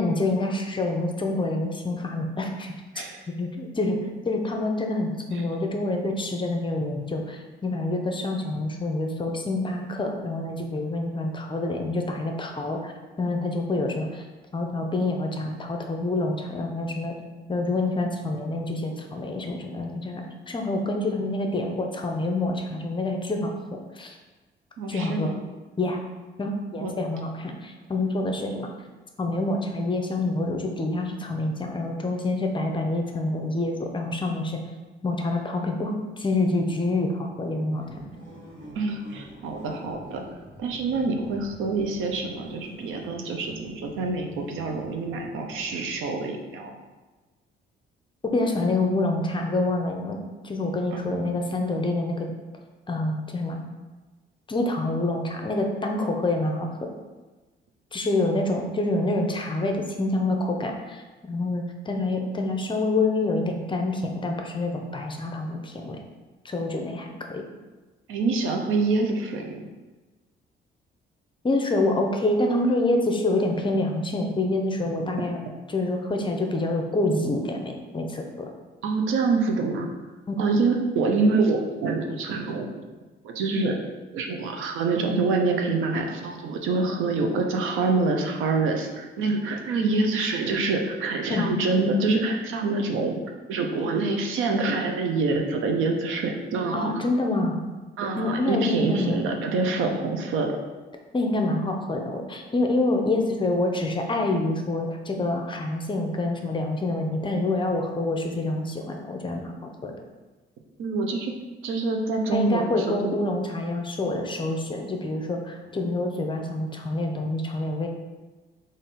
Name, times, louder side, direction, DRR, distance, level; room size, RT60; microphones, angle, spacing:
voice 1, 0.0-2.7 3.4-4.0 4.2-12.9 13.2-14.2 14.5-17.1 17.5-24.2 24.9-25.3 25.8-26.0 26.4-28.7 29.2-34.6 35.0-37.8 48.2-52.3 52.9-53.6 54.5-56.9 57.9-66.0 66.4-67.4 71.4-75.4 75.7-78.5 80.3-80.4 91.3-91.5 96.7-97.6 98.2-99.2 101.1-109.9 112.3-117.9, left 2 dB, 25° left, 3 dB, 0.6 m, -27 dB
voice 2, 24.8-25.3 26.8-26.9 38.7-40.2 40.6-46.8 50.9-51.4 68.1-69.7 78.8-79.9 80.4-82.8 83.2-83.8 84.1-93.2 93.5-97.1 98.0-100.6 110.8-111.3 111.6-113.0, right 3 dB, 85° right, 3 dB, 0.6 m, -26 dB
sound 1, 37.7-46.3, right 1 dB, 70° right, 1.3 m, -47 dB
3.6 x 2.5 x 4.1 m, 1.2 s
cardioid pair, 90°, 20 cm